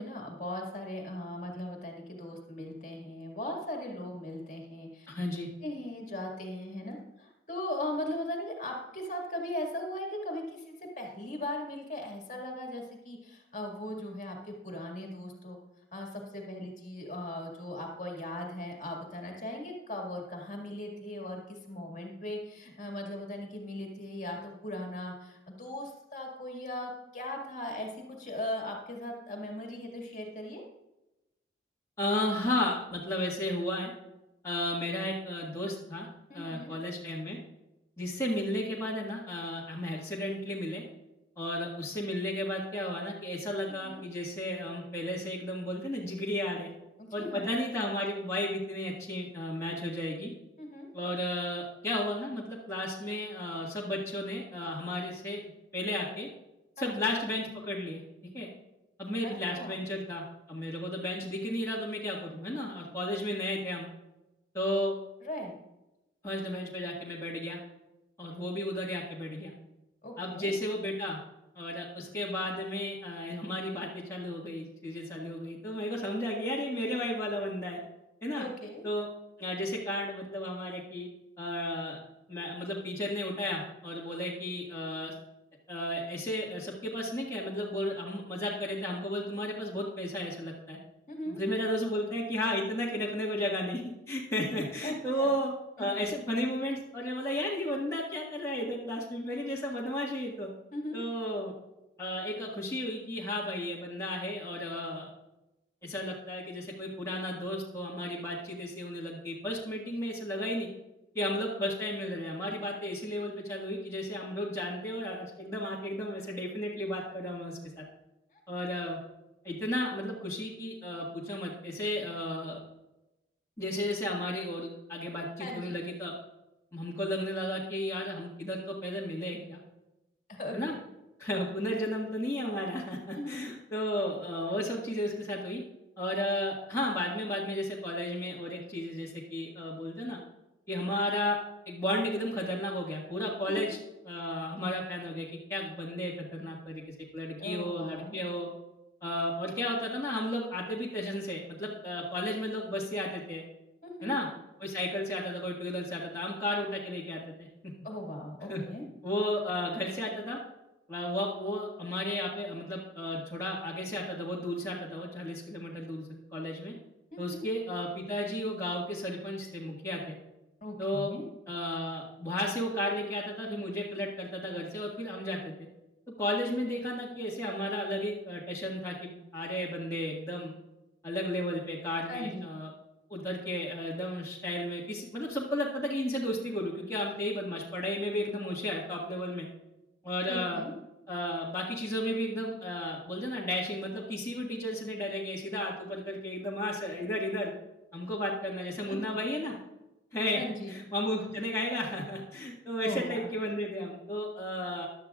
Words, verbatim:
ना बहुत सारे अ, मतलब होता है ना कि दोस्त मिलते हैं, बहुत सारे लोग मिलते हैं, हाँ जी। आते हैं, जाते हैं, है ना? तो अ, मतलब होता है ना कि आपके साथ कभी ऐसा हुआ है कि कभी किसी से पहली बार मिलके ऐसा लगा जैसे कि अ, वो जो है आपके पुराने दोस्त हो? अ, सबसे पहली चीज़ अ, जो आपको याद है आप बताना चाहेंगे कब और कहाँ मिले थे और किस मोमेंट पे अ, मतलब होता है ना कि मिले थे या तो पुराना दोस्त था कोई या क्या था? ऐसी कुछ अ, आपके साथ मेमोरी है तो शेयर करिए। अ, हाँ, मतलब ऐसे हुआ है। अ, मेरा एक अ, दोस्त था हुँ, अ, हुँ। कॉलेज टाइम में, जिससे मिलने के बाद है ना अ, हम एक्सीडेंटली मिले और उससे मिलने के बाद क्या हुआ ना कि ऐसा हुँ, लगा हुँ। कि जैसे हम पहले से एकदम बोलते हैं ना जिगरी यार है और जी पता हाँ। नहीं था हमारी वाइब इतनी अच्छी अ, मैच हो जाएगी। हुँ, हुँ। और अ, क्या हुआ ना मतलब क्लास में अ, सब बच्चों ने अ, हमारे से पहले आके हाँ सब जी। लास्ट बेंच पकड़ लिए, ठीक है? अब मैं भी लास्ट अच्छा। बेंचर था, अब मेरे को तो बेंच दिख ही नहीं रहा तो मैं क्या करूँ, है ना? और कॉलेज में नए थे हम, तो राइट। फर्स्ट बेंच पे जाके मैं बैठ गया और वो भी उधर ही आके बैठ गया। अब ओके। जैसे वो बैठा और उसके बाद में अ, हमारी बातें चालू हो गई, चीज़ें चालू हो गई, तो मेरे को समझा कि यार ये मेरे वाइब वाला बंदा है, है ना? ओके। तो अ, जैसे कांड मतलब हमारे कि अ, मैं मतलब टीचर ने उठाया और बोला कि अ, अ, ऐसे सबके पास नहीं क्या मतलब बोल हम मज़ाक कर रहे थे, हमको बोले तुम्हारे पास बहुत पैसा है ऐसा लगता है। हुँ, हुँ। फिर मेरा दोस्त बोलता है कि हाँ, इतना कि रखने को जगह नहीं। तो अच्छा। वो अ, हुँ, हुँ। ऐसे फनी मोमेंट्स और मैं बोला यार ये बंदा क्या कर रहा है इधर क्लास में? मेरे जैसा बदमाश है ये तो। हुँ, हुँ। तो अ, एक खुशी हुई कि हाँ भाई ये बंदा है और अ, ऐसा लगता है कि जैसे कोई पुराना दोस्त हो, हमारी बातचीत ऐसी होने लग गई। फर्स्ट मीटिंग में ऐसा लगा ही नहीं कि हम लोग फर्स्ट टाइम मिल रहे हैं। हमारी बातें इसी लेवल पे चालू हुई कि जैसे हम रोज़ जानते हो और आज एकदम आके एकदम ऐसे डेफ़िनेटली बात कर रहा हूँ मैं उसके साथ। और अ, इतना मतलब खुशी की अ, पूछो मत। ऐसे अ जैसे-जैसे हमारी और आगे हाँ बातचीत होने जी। लगी तो हमको लगने लगा कि यार हम किधर तो पहले मिले हैं क्या? है ना? ओके। पुनर्जन्म तो नहीं है हमारा। हुँ, हुँ। तो अ, वो सब चीज़ें उसके साथ हुई और अ, हाँ, बाद में बाद में जैसे कॉलेज में और एक चीज़ जैसे कि अ, बोलते हैं ना कि हमारा एक बॉन्ड एकदम खतरनाक हो गया। पूरा हुँ, हुँ। कॉलेज अ, हमारा फ़ैन हो गया कि क्या बंदे हैं खतरनाक तरीके से, एक लड़की ओह हो, वाओ! लड़के हो। अ, और क्या होता था ना हम लोग आते भी स्टेशन से मतलब अ, कॉलेज में लोग बस से आते थे, हुँ, है हुँ। ना? कोई साइकिल से आता था, कोई टू व्हीलर से आता था, हम कार उठा के लेके आते थे। Oh wow! ओके। वो अ, घर से आता था अ, वो वो हमारे यहाँ पे अ, मतलब अ, थोड़ा आगे से आता था, बहुत दूर से आता था वो चालीस किलोमीटर दूर से कॉलेज में। हुँ, तो हुँ। उसके अ, पिताजी वो गाँव के सरपंच थे, मुखिया थे। तो ओके। अ, वहाँ से वो कार लेके आता था, फिर मुझे कलेक्ट करता था घर से और फिर हम जाते थे। तो कॉलेज में देखा ना कि ऐसे हमारा अलग ही अ, टशन था कि आ रहे हैं बंदे एकदम अलग लेवल पे कार हाँ में जी। अ, उतर के अ, एकदम स्टाइल में किसी मतलब सबको लगता था कि इनसे दोस्ती करूँ क्योंकि हम थे ही बदमाश, पढ़ाई में भी एकदम होशियार टॉप लेवल में और अ ओके। अ, बाकी चीज़ों में भी एकदम अ, बोलते हैं ना डैशिंग मतलब किसी भी टीचर से नहीं डरेंगे, सीधा हाथ ऊपर करके एकदम हाँ सर, इधर-इधर हमको बात करना है। जैसे हुँ, मुन्ना हुँ। भाई है ना, "हे हाँ जी। मामू चने खाएगा?" तो ओह वैसे टाइप वाओ! के बंदे थे हम। तो अ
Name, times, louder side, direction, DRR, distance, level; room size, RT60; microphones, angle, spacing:
voice 1, 0.0-5.1 5.6-15.6 15.9-27.9 28.2-30.6 36.3-36.7 43.8-44.0 47.0-47.5 50.6-50.9 56.8-56.9 59.2-59.8 65.2-65.5 70.0-70.5 78.4-78.8 91.1-91.4 94.8-95.3 100.7-101.0 125.4-125.7 130.3-130.7 133.1-133.5 143.5-143.7 147.4-148.2 153.8-154.1 157.8-158.8 167.1-167.4 170.6-171.2 182.1-182.5 190.3-190.7 198.9-199.0 200.3-200.7 202.8-203.3, left 1 dB, 40° left, 1 dB, 2.0 m, -38 dB
voice 2, 5.1-5.5 32.0-33.9 34.4-36.1 36.3-37.4 38.0-40.8 41.4-46.7 47.1-50.3 50.9-55.4 55.7-56.3 56.8-58.0 58.3-58.5 59.0-63.9 64.5-64.9 66.2-67.6 68.2-69.5 70.2-71.2 71.6-77.8 78.2-78.5 78.8-79.1 79.4-81.1 81.4-82.0 82.3-85.1 85.7-90.8 91.3-95.5 95.8-100.5 100.9-101.5 102.0-105.1 105.8-110.7 111.1-117.8 118.5-119.0 119.4-122.6 123.6-126.1 126.7-129.6 130.5-130.8 131.2-135.6 136.0-140.2 140.7-141.4 141.7-143.8 144.0-148.5 149.0-153.4 154.0-154.3 154.6-157.5 158.5-158.6 159.0-160.4 160.9-166.7 167.2-170.2 170.8-171.1 171.5-175.5 176.1-180.5 181.0-182.7 183.1-189.5 190.0-190.6 191.1-197.5 197.9-199.6 200.1-200.4 200.7-204.9, left 1 dB, 15° left, -5 dB, 1.7 m, -34 dB
15.5 x 11.5 x 2.4 m, 0.95 s
head